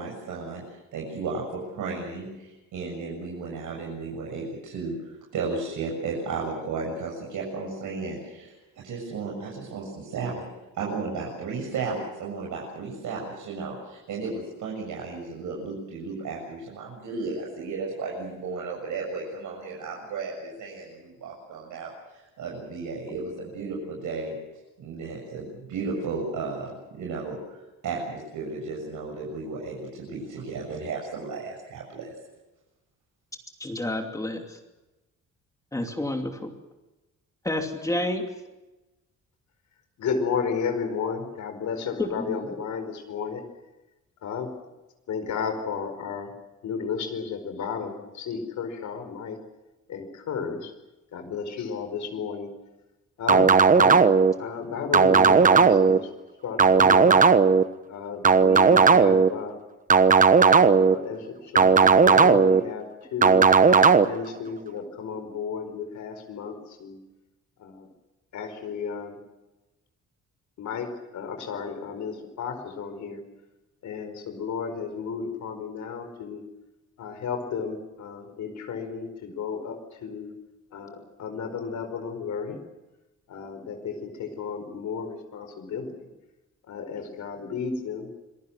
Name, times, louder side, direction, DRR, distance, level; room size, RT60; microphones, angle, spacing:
voice 1, 0.0-10.5 10.7-24.3 24.8-32.1, right 4 dB, 75° right, -2 dB, 7.2 m, -34 dB
voice 2, 33.6-34.6 35.7-36.5 37.4-38.3 42.0-42.5, left 1 dB, 10° left, 3 dB, 2.8 m, -29 dB
voice 3, 40.0-43.4 44.2-44.5 45.1-46.3 46.6-49.4 49.9-50.7 51.1-52.5 53.2-54.1 54.4-56.1 56.4-57.1 57.9-59.6 60.6-63.4 64.0-67.0 67.6-67.9 68.3-69.2 70.6-73.2 73.8-76.4 77.0-80.3 80.7-82.6 83.3-86.1 86.7-88.1, left 6 dB, 70° left, 6 dB, 4.9 m, -33 dB
sound 1, 53.3-54.3 54.9-56.0 56.6-57.6 58.2-59.3 59.9-61.0 61.6-62.6 63.2-64.1, right 5 dB, 25° right, 0.9 m, -16 dB
27.0 x 22.0 x 6.4 m, 1.0 s
cardioid pair, 160°, 31 cm